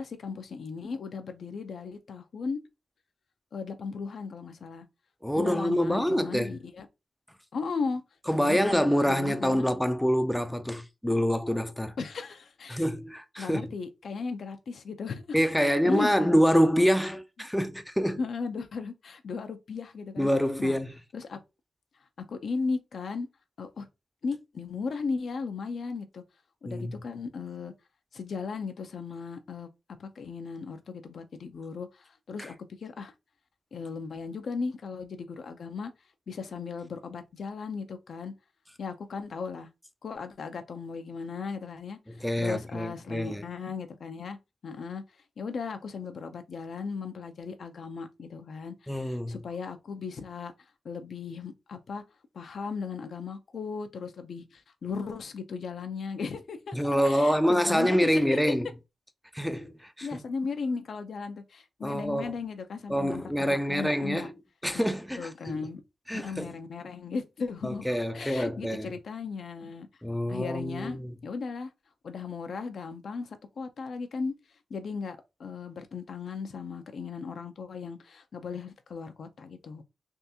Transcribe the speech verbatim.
si kampusnya ini udah berdiri dari tahun uh, delapan puluhan kalau nggak salah. Oh, udah, udah lama, lama banget ya. Iya. Oh. Kebayang nggak murahnya tahun delapan puluh berapa tuh dulu waktu daftar? Nggak ngerti, kayaknya gratis gitu. Iya, kayaknya mah dua rupiah. dua, dua rupiah gitu kan. Dua rupiah. Nah, terus aku, aku ini kan, oh, oh nih, nih murah nih ya, lumayan gitu. Udah hmm. gitu kan. Uh, sejalan gitu sama uh, apa keinginan ortu gitu buat jadi guru. Terus aku pikir ah ya lumayan juga nih kalau jadi guru agama bisa sambil berobat jalan gitu kan. Ya aku kan tahu lah, aku agak-agak tomboy gimana gitu kan ya. Okay, Terus okay, uh, selengean okay. gitu kan ya. Uh-uh. Ya udah aku sambil berobat jalan mempelajari agama gitu kan. Hmm. Supaya aku bisa lebih apa paham dengan agamaku, terus lebih lurus gitu jalannya gitu. Oh, emang asalnya miring-miring. Iya, asalnya miring nih kalau jalan tuh. Mereng-mereng gitu kan sampai oh, mereng-mereng ya. Tuh kan. Mereng-mereng gitu. Oke, oke, oke. Gitu ceritanya. Oh. Akhirnya ya udahlah, udah murah, gampang, satu kota lagi kan. Jadi nggak e, bertentangan sama keinginan orang tua yang nggak boleh keluar kota gitu.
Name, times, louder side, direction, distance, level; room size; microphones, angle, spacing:
voice 1, 0.0-2.6 3.5-4.8 5.4-6.9 7.5-8.0 8.3-8.8 9.1-9.7 12.0-12.9 13.4-16.3 18.2-20.3 20.6-20.8 21.1-21.4 22.2-23.3 23.6-23.9 24.2-26.2 26.6-27.7 28.1-29.7 30.0-32.5 32.8-33.1 33.7-35.9 36.3-38.3 38.8-39.7 40.0-44.4 44.6-45.0 45.4-50.5 50.8-52.0 52.3-56.7 57.0-58.4 60.0-64.3 64.7-65.8 66.1-67.8 68.1-69.9 70.3-71.7 72.0-74.3 74.7-79.8, left 5 dB, 70° left, 0.6 m, -36 dB
voice 2, 5.2-6.5 8.3-11.9 12.7-13.7 15.3-18.2 20.2-20.9 26.7-26.9 42.2-43.4 48.9-49.4 56.7-58.7 59.3-60.1 61.8-62.3 62.9-64.3 64.6-65.6 66.1-66.5 67.6-68.9 70.0-71.1, equal, 5° left, 0.5 m, -26 dB
3.5 x 2.6 x 2.8 m
cardioid pair, 50°, 0 cm